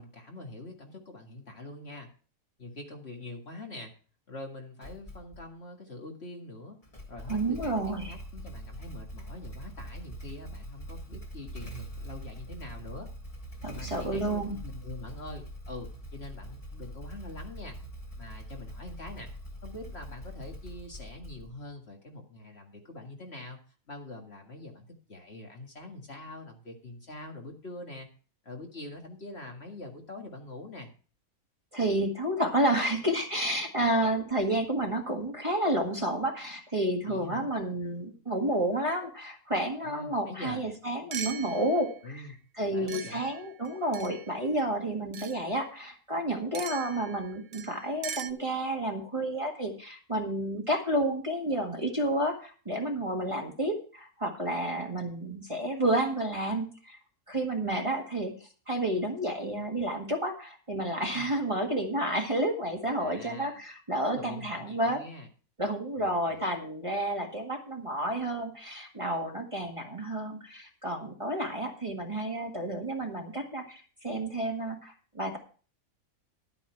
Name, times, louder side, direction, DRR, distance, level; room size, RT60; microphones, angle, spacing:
voice 1, 0.0-2.1 2.6-3.9 4.3-6.8 7.1-7.7 8.0-13.1 13.7-17.8 18.2-19.3 19.6-23.6 23.9-28.1 28.4-30.9 37.1-37.5 39.8-40.8 42.0-42.4 42.7-43.3 57.3-57.4 61.1-61.3 63.0-63.6 64.1-65.3 66.0-66.5, left 2 dB, 45° left, 2 dB, 2.1 m, -44 dB
Motorcycle / Engine starting, 4.8-5.5 6.8-21.7, equal, 25° left, 1.9 m, -43 dB
voice 2, 7.3-8.1 13.6-14.6 31.7-42.2 42.6-57.0 57.3-65.0 65.6-75.4, right 1 dB, 20° right, 1 dB, 1.7 m, -30 dB
sound 1, 40.5-40.6 41.1-42.0 42.9-44.4 45.1-45.4 46.6-48.3, right 7 dB, 85° right, 1.3 m, -41 dB
12.0 x 8.8 x 4.6 m, 0.39 s
omnidirectional pair, 1.6 m